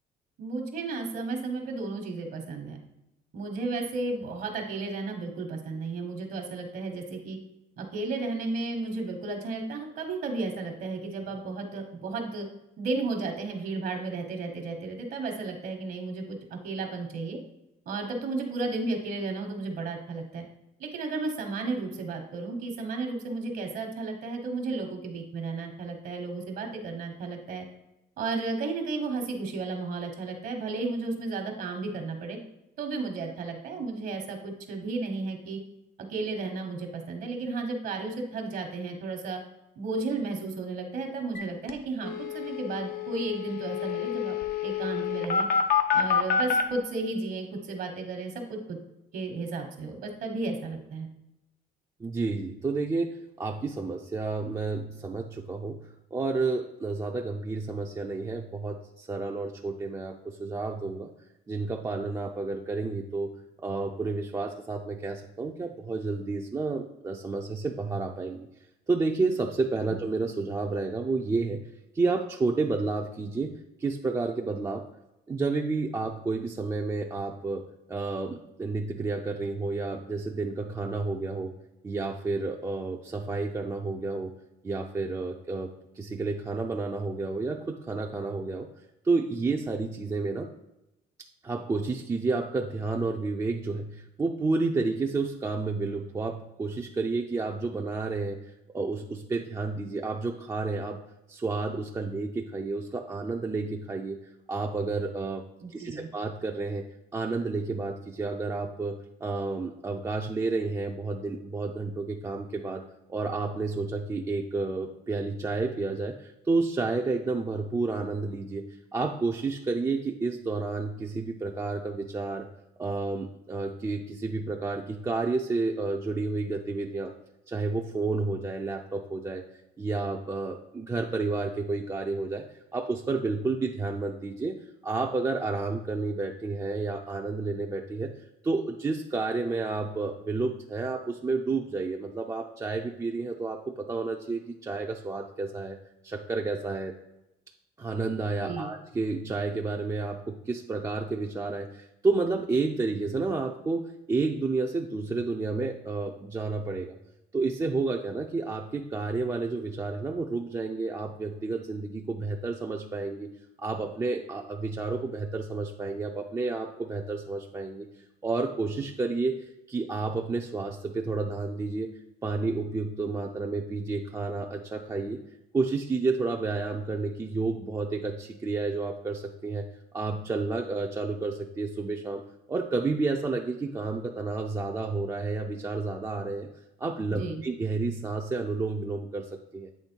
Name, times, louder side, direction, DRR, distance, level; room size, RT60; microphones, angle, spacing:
voice 1, 0.4-2.8 3.3-7.4 7.8-12.5 12.8-17.4 17.9-20.4 20.8-27.6 28.2-32.4 32.8-35.6 36.1-39.4 39.8-44.4 44.6-45.5 45.9-48.8 49.1-51.1 105.6-106.1 148.5-148.7 187.1-187.4, right 3 dB, 65° right, 3 dB, 1.2 m, -33 dB
sound 1, 41.3-41.4 41.7-41.8 42.0-46.6, left 6 dB, 65° left, 0.7 m, -27 dB
voice 2, 52.0-61.1 61.5-63.3 63.6-68.5 68.9-73.5 73.8-74.8 75.3-77.6 77.9-81.5 81.8-84.3 84.6-88.7 89.0-90.5 91.4-101.0 101.3-104.2 104.5-106.9 107.1-118.7 118.9-122.5 122.8-127.1 127.5-129.4 129.8-132.4 132.7-145.8 146.0-146.9 147.8-157.0 157.3-163.3 163.6-167.9 168.2-171.9 172.2-175.2 175.5-179.7 179.9-182.2 182.5-186.5 186.8-189.7, right 3 dB, 20° right, 0 dB, 0.5 m, -30 dB
8.4 x 3.1 x 4.5 m, 0.90 s
cardioid pair, 110°, 17 cm